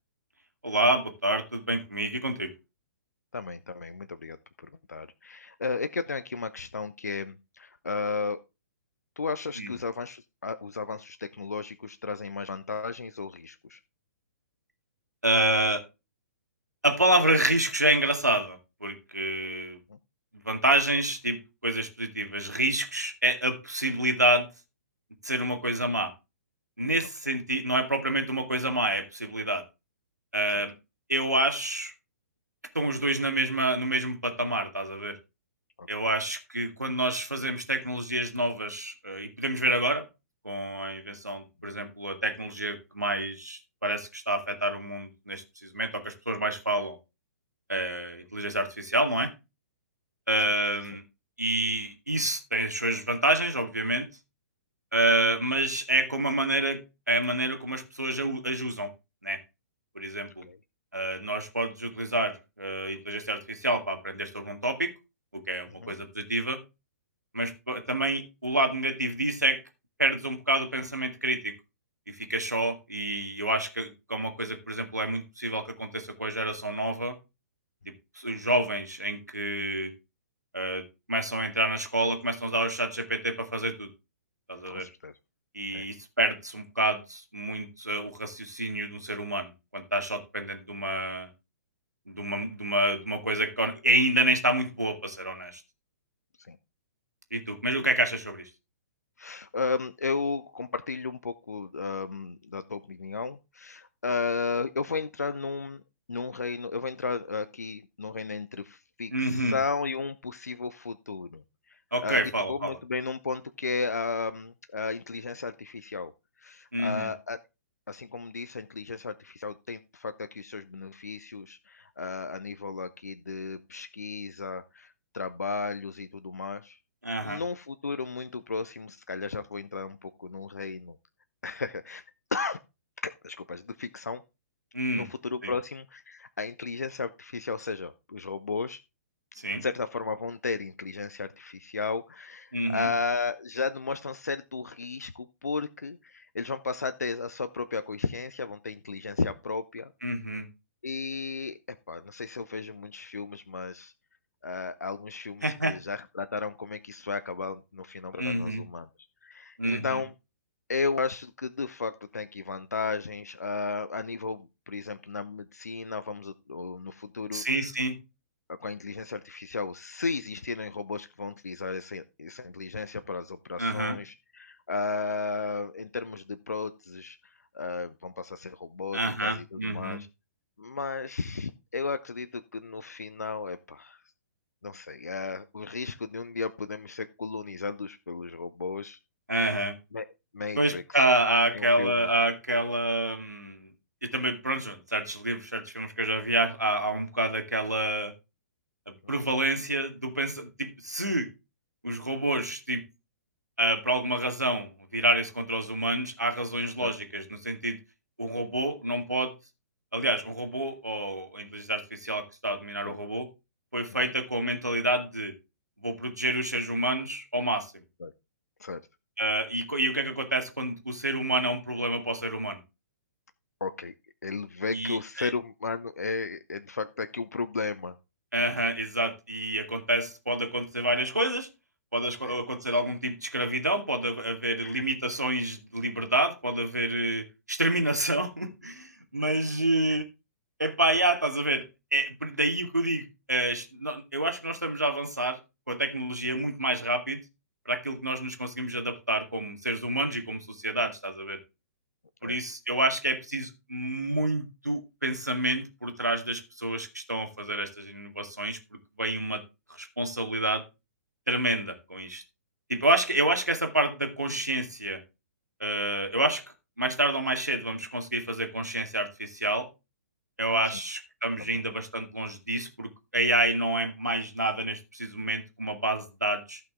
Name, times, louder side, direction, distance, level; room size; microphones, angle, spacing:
voice 1, 0.6-2.5 9.6-9.8 15.2-15.8 16.8-19.8 20.4-24.5 25.2-26.1 26.8-29.6 30.3-30.7 31.1-31.9 32.7-35.2 35.9-40.1 40.4-47.0 47.7-49.3 50.3-51.0 51.4-54.1 54.9-56.8 57.1-58.9 59.2-59.4 59.9-60.4 60.9-64.9 65.3-66.6 67.3-69.6 70.0-71.5 72.1-77.2 77.9-79.9 80.5-83.9 84.5-84.9 85.5-91.3 92.1-95.6 97.3-98.4 109.1-109.6 111.9-112.8 116.7-117.1 127.0-127.4 134.7-135.1 135.4-135.5 139.4-139.6 142.5-142.9 150.0-150.5 155.4-155.7 158.2-158.6 159.6-160.0 167.3-168.0 173.6-174.0 178.9-180.0 189.3-189.8 190.6-193.7 194.0-198.1 198.9-201.3 201.8-202.8 203.6-207.8 208.2-209.3 209.9-213.3 213.7-215.3 215.8-217.7 219.2-222.6 224.7-225.3 228.3-231.5 231.9-240.0 240.6-245.4 245.7-247.2 247.7-251.4 252.2-258.6 259.0-259.4 259.8-260.6 261.3-262.2 262.7-265.0 265.6-266.4 266.8-269.7 270.4-276.6, right 1 dB, 90° right, 2.3 m, -28 dB
voice 2, 3.3-4.4 4.9-8.4 9.2-13.8 19.9-20.0 30.5-30.6 35.8-36.1 50.4-50.5 60.5-60.6 65.8-65.9 84.7-85.1 85.7-85.9 96.5-96.6 99.2-105.8 106.1-111.4 112.0-116.1 116.4-117.4 117.9-126.8 127.2-131.0 131.4-132.0 132.3-132.6 133.0-134.2 134.9-138.8 139.6-149.9 150.8-151.6 151.9-153.9 154.4-158.9 159.2-160.1 160.7-167.6 168.6-177.2 177.5-180.1 180.6-184.0 184.6-189.0 189.9-190.0 190.3-191.0 191.5-191.9 199.0-199.1 206.8-206.9 212.8-213.0 214.0-214.1 218.0-218.1 218.6-218.8 223.6-223.9 224.2-228.0 232.2-232.4 234.6-234.8 239.9-240.0 252.2-252.4 271.4-271.6, left 4 dB, 75° left, 0.7 m, -34 dB
14.5 x 5.9 x 3.6 m
figure-of-eight pair, 120°, 9 cm